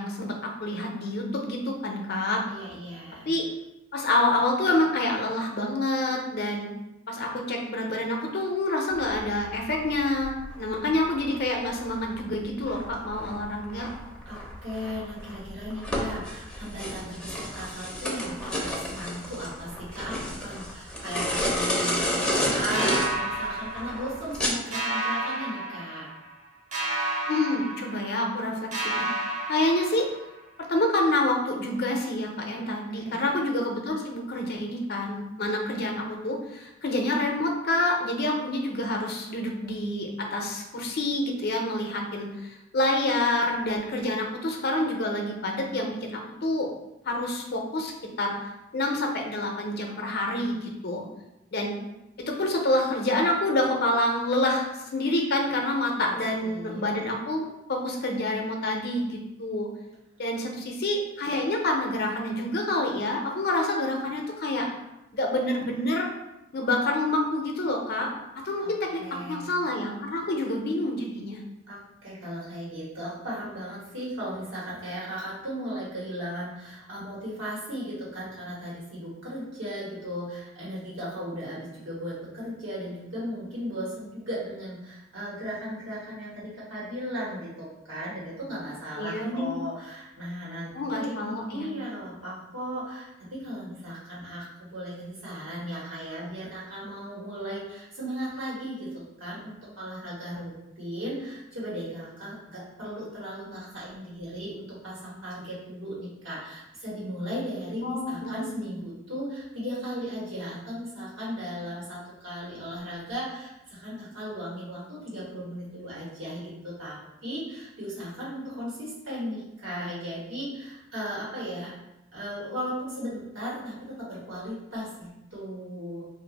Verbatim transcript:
yang sempet aku lihat di YouTube gitu kan, Kak. Iya iya. Tapi pas awal-awal tuh emang kayak lelah banget dan pas aku cek berat badan aku tuh aku ngerasa nggak ada efeknya. Nah, makanya aku jadi kayak nggak semangat juga gitu loh, Kak, mau olahraga. Oke, nah kira-kira nih Kak, hambatan terbesar Kakak tuh yang bikin nggak semangat tuh apa sih Kak? Apakah kayak misalkan karena bosan sama kerjaan nih Kak? Hmm, coba ya aku refleksikan. Kayaknya sih pertama karena waktu juga sih ya Kak yang tadi. Karena aku juga kebetulan sibuk kerja ini kan. Mana kerjaan aku tuh kerjanya remote Kak. Jadi akunya juga harus duduk di atas kursi gitu ya ngelihatin layar dan kerjaan aku tuh sekarang juga lagi padat yang bikin aku tuh harus fokus sekitar enam sampai delapan jam per hari gitu. Dan itu pun setelah kerjaan aku udah kepalang lelah sendiri kan karena mata dan badan aku fokus kerja remote tadi gitu. Dan satu sisi kayaknya karena gerakannya juga kali ya, aku ngerasa gerakannya tuh kayak gak bener-bener ngebakar lemakku gitu loh Kak. Atau mungkin teknik Oke. aku yang salah ya, karena aku juga bingung jadinya. Oke, kalau kayak gitu, aku paham banget sih kalau misalkan kayak Kakak tuh mulai kehilangan, eee, motivasi gitu kan karena tadi sibuk kerja gitu, energi Kakak udah habis juga buat bekerja dan juga mungkin bosen juga dengan, eee, gerakan-gerakan yang tadi Kakak bilang gitu kan, dan itu nggak masalah Iya nih, kok. Nah, oh nggak nanti salah ya. iya, nggak apa-apa kok. Nanti kalau misalkan aku boleh kasih saran ya, Kak, ya, biar Kakak mau mulai semangat lagi gitu kan untuk olahraga rutin, coba deh Kakak nggak perlu terlalu maksain diri untuk pasang target dulu nih Kak. Bisa dimulai dari Oh misalkan gitu. seminggu tuh tiga kali aja atau misalkan dalam satu kali olahraga, misalkan Kakak luangin waktu tiga puluh menit dulu aja gitu. Tapi diusahakan untuk konsisten nih Kak. Jadi, eee, apa ya, eee, walaupun sebentar tapi tetap berkualitas gitu.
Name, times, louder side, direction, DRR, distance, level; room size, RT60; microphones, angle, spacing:
voice 1, 0.0-2.4 3.3-3.4 3.9-6.7 7.1-13.9 27.3-29.1 29.5-30.1 30.7-46.7 47.0-47.9 48.2-48.3 48.7-51.0 51.5-51.8 52.2-59.7 60.2-64.7 65.1-66.1 66.5-69.0 69.3-71.4 89.0-89.6 90.7-91.6 107.8-108.7, left 1 dB, 55° left, 2 dB, 0.6 m, -27 dB
voice 2, 2.5-3.3 14.2-26.1 32.9-33.3 55.9-56.2 56.4-56.8 68.6-68.7 69.0-69.5 71.7-121.7 122.1-126.0, equal, 80° right, -7 dB, 1.4 m, -36 dB
Shoveling Snow, 8.9-24.5, equal, 5° left, 0.6 m, -31 dB
sound 1, 22.7-24.4 24.7-26.4 26.7-28.4 28.7-30.4, right 2 dB, 40° right, 0.5 m, -31 dB
2.6 x 2.4 x 4.0 m, 0.92 s
head